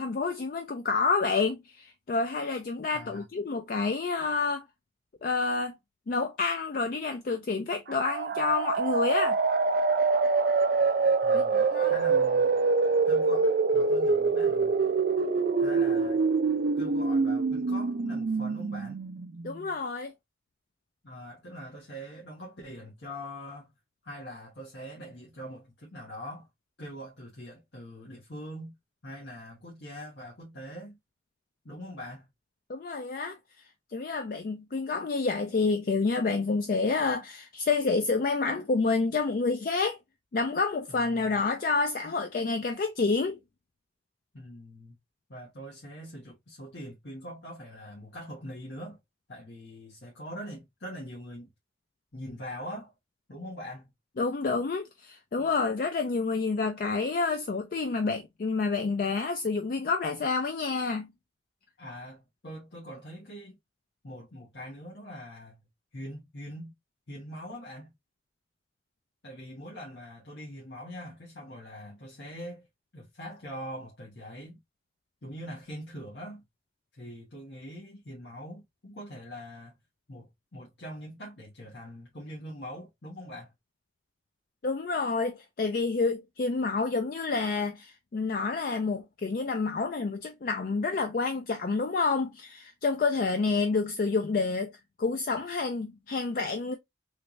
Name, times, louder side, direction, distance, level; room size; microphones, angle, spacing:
voice 1, 0.0-4.6 5.2-5.8 6.1-9.4 11.3-11.9 19.4-20.1 32.7-33.4 33.9-40.0 40.3-43.4 54.2-61.1 84.6-94.7 95.0-96.7, left 4 dB, 50° left, 0.4 m, -28 dB
voice 2, 2.9-3.2 11.2-11.6 11.9-12.5 13.0-14.8 15.6-16.2 16.7-19.0 21.0-23.7 24.0-26.5 26.8-28.7 29.0-31.0 31.6-32.3 40.9-41.4 44.3-45.0 45.3-49.0 49.3-51.5 52.1-52.9 53.3-53.9 55.4-55.5 61.8-63.6 64.0-65.6 65.9-66.7 67.1-67.9 69.2-72.7 72.9-74.6 75.2-76.4 77.0-79.7 80.1-83.5, equal, 80° left, 1.2 m, -43 dB
sound 1, 7.9-19.6, right 4 dB, 60° right, 0.4 m, -25 dB
3.2 x 3.0 x 2.5 m
head